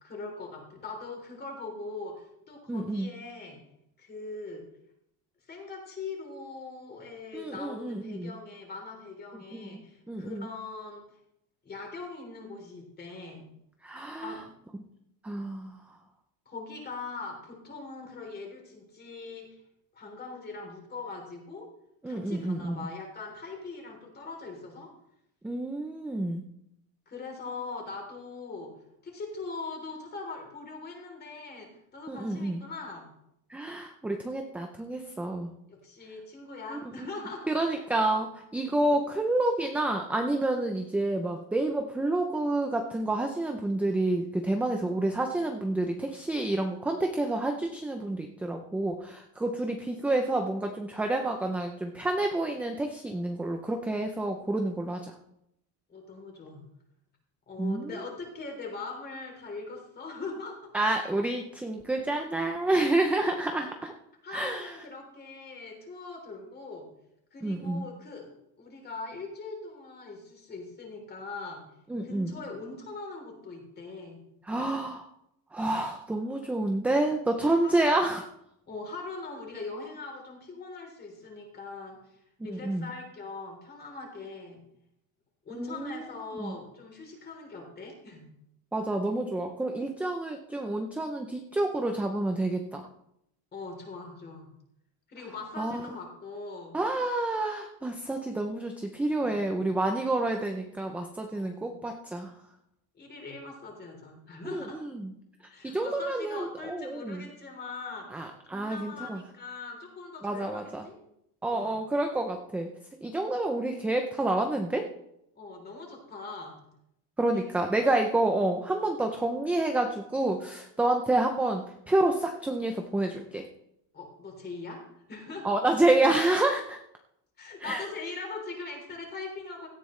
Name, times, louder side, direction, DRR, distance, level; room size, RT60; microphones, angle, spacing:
voice 1, 0.0-3.6 4.0-4.6 5.4-11.0 11.6-13.5 14.2-14.5 16.5-19.6 19.9-21.7 22.1-24.9 27.1-28.7 29.0-33.1 35.7-37.5 37.8-37.9 38.9-39.0 55.9-56.6 57.5-60.6 62.9-63.3 64.2-66.9 67.3-68.3 68.6-71.6 72.0-74.2 77.6-78.0 78.7-84.6 85.4-88.3 93.5-94.5 95.1-96.8 99.1-99.5 101.3-101.7 103.0-104.8 105.5-111.0 111.5-111.8 115.4-116.6 117.3-117.5 117.8-117.9 123.9-124.8 125.1-125.5 127.4-129.7, left 3 dB, 20° left, 1 dB, 3.5 m, -41 dB
voice 2, 2.7-3.1 7.3-8.3 9.5-9.8 10.1-10.5 13.8-14.4 15.2-15.8 22.0-22.8 25.4-26.4 32.1-32.6 33.5-35.5 36.7-36.8 37.5-55.1 57.6-58.0 60.7-63.9 64.3-64.7 67.4-67.8 71.9-72.3 74.5-75.1 75.5-78.3 82.4-82.9 85.5-86.1 86.4-86.5 88.7-92.9 95.6-95.9 96.7-102.3 104.5-105.1 105.7-107.2 108.1-109.2 110.2-110.9 111.4-112.7 113.0-114.8 117.2-123.4 125.4-126.8 127.6-127.9, right 2 dB, 5° right, 3 dB, 0.4 m, -29 dB
17.0 x 14.0 x 3.2 m, 0.77 s
cardioid pair, 175°, 45 cm